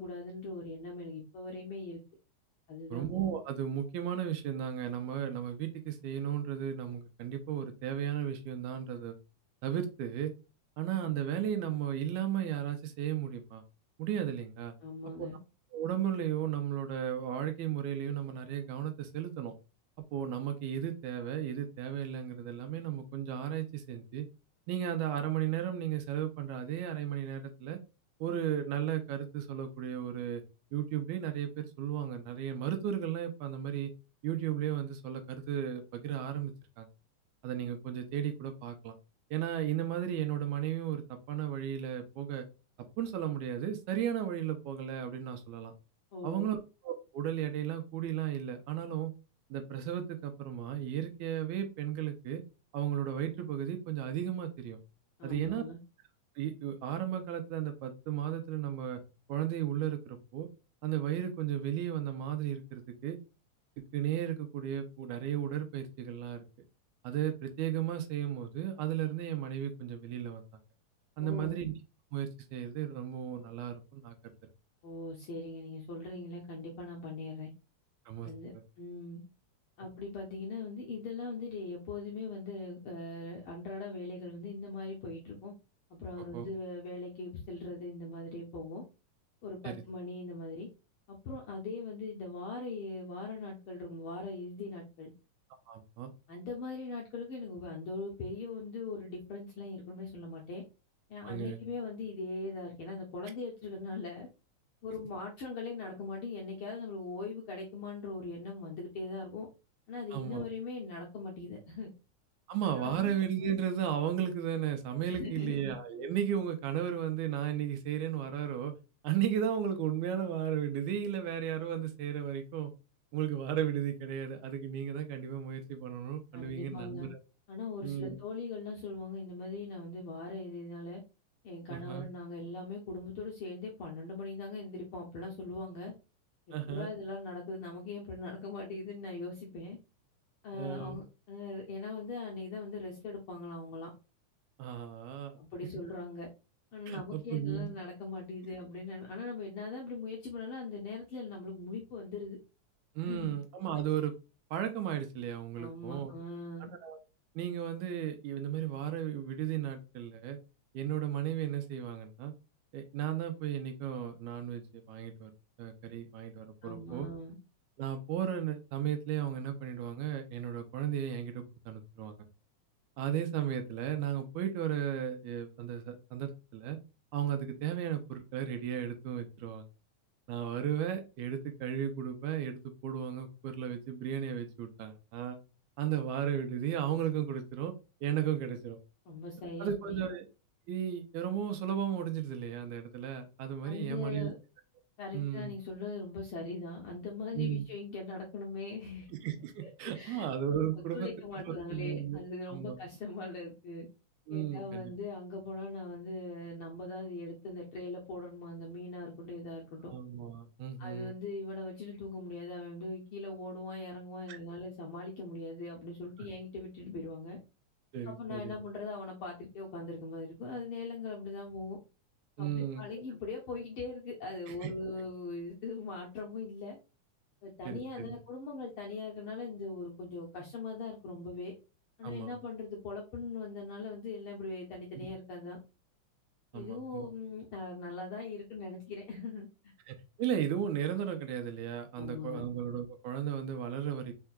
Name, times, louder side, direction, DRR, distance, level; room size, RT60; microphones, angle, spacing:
voice 1, 0.0-2.0 2.7-3.1 14.8-15.4 46.1-46.5 55.2-55.8 71.2-71.6 74.8-77.5 78.2-78.5 78.8-79.2 79.8-85.5 85.9-88.8 89.4-90.7 91.1-95.1 96.3-100.6 101.1-104.3 104.8-109.5 109.9-111.9 112.7-113.2 115.1-115.6 126.3-127.1 127.5-131.0 131.4-135.9 136.5-139.8 140.4-143.9 145.4-146.3 146.7-152.4 153.0-153.3 155.6-156.7 166.6-167.4 189.1-190.1 193.6-194.3 195.0-199.1 199.6-200.3 200.7-203.9 204.3-209.9 210.8-217.4 218.0-221.8 222.4-226.8 227.4-231.5 232.0-235.6 236.5-239.5 242.0-242.5, left 3 dB, 80° left, 0 dB, 1.2 m, -41 dB
voice 2, 2.9-9.2 9.6-10.3 10.8-13.6 14.0-14.7 15.2-15.3 15.7-19.5 20.1-24.3 24.7-27.8 28.2-30.4 30.7-33.9 34.2-36.9 37.4-39.0 39.3-42.5 43.0-45.7 46.2-46.6 46.8-49.1 49.5-52.4 52.7-54.8 55.2-55.6 56.4-59.0 59.3-60.5 60.8-63.2 63.9-66.4 67.0-70.4 71.2-71.7 72.1-74.2 78.1-78.3 86.3-86.5 89.6-89.7 95.7-96.1 101.2-101.6 110.1-110.5 112.5-118.7 119.0-122.7 123.1-127.2 127.8-128.2 131.7-132.1 136.5-136.9 140.5-141.0 144.6-145.4 146.9-147.7 153.0-154.1 154.5-156.1 156.8-157.0 157.4-160.4 160.7-162.3 162.7-165.3 165.6-167.1 167.8-172.3 173.0-176.8 177.1-179.7 180.3-185.4 185.8-187.7 188.0-188.8 189.6-190.3 190.7-194.3 195.1-195.5 197.3-197.6 199.1-202.2 202.5-202.8 204.3-204.9 209.9-211.1 214.3-214.4 216.2-216.3 217.9-218.6 222.4-222.8 224.5-224.7 227.6-228.2 232.0-232.3 235.0-235.1 236.5-237.1 239.9-244.1, right 10 dB, 80° right, 6 dB, 2.0 m, -35 dB
4.5 x 4.4 x 2.3 m, 0.31 s
omnidirectional pair, 3.5 m